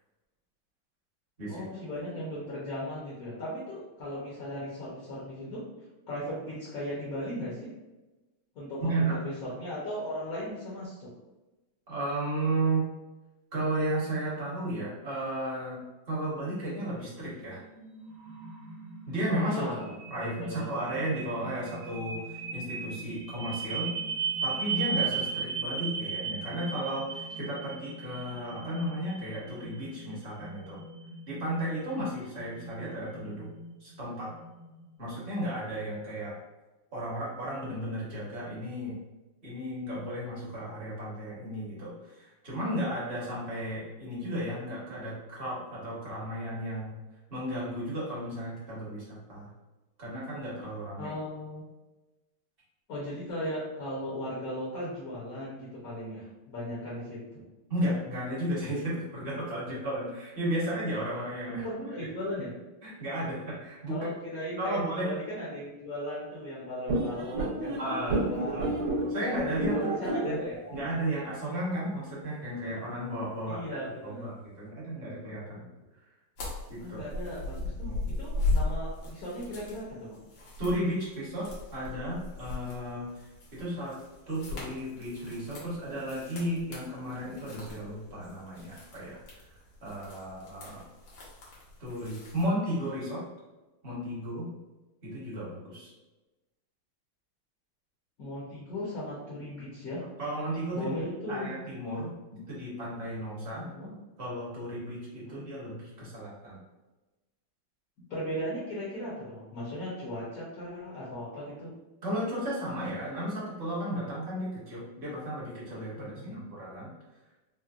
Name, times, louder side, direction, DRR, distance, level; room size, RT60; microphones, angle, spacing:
voice 1, 1.5-5.6 6.1-7.7 8.5-11.1 19.4-20.9 51.0-51.6 52.9-57.4 61.5-62.5 63.9-69.2 69.7-70.6 73.5-74.3 76.8-80.2 98.2-100.0 100.7-101.5 103.6-103.9 105.2-105.5 108.0-111.7 115.9-116.4, equal, 60° left, -6 dB, 0.9 m, -37 dB
voice 2, 8.8-9.2 11.9-12.9 13.5-15.8 16.1-17.6 19.1-19.7 20.1-23.9 24.4-30.8 31.3-33.5 33.8-34.3 35.0-36.3 36.9-39.0 39.4-46.9 47.3-49.5 50.0-51.1 57.7-61.6 62.8-64.1 64.6-65.1 67.8-68.2 68.5-69.9 70.2-70.4 70.7-75.6 76.7-77.0 77.8-78.1 80.6-83.3 83.5-84.0 84.3-89.2 89.8-90.8 91.8-93.2 93.8-94.5 95.0-95.9 100.2-101.0 101.3-103.7 104.2-106.6 112.0-116.9, right 1 dB, 40° right, -7 dB, 0.9 m, -34 dB
sound 1, 17.4-35.4, right 5 dB, 60° right, 1.0 m, -37 dB
sound 2, 66.9-72.0, right 2 dB, 80° right, 1.5 m, -32 dB
sound 3, 76.4-92.5, left 2 dB, 85° left, 1.8 m, -38 dB
4.3 x 2.1 x 2.4 m, 1.1 s
omnidirectional pair, 2.4 m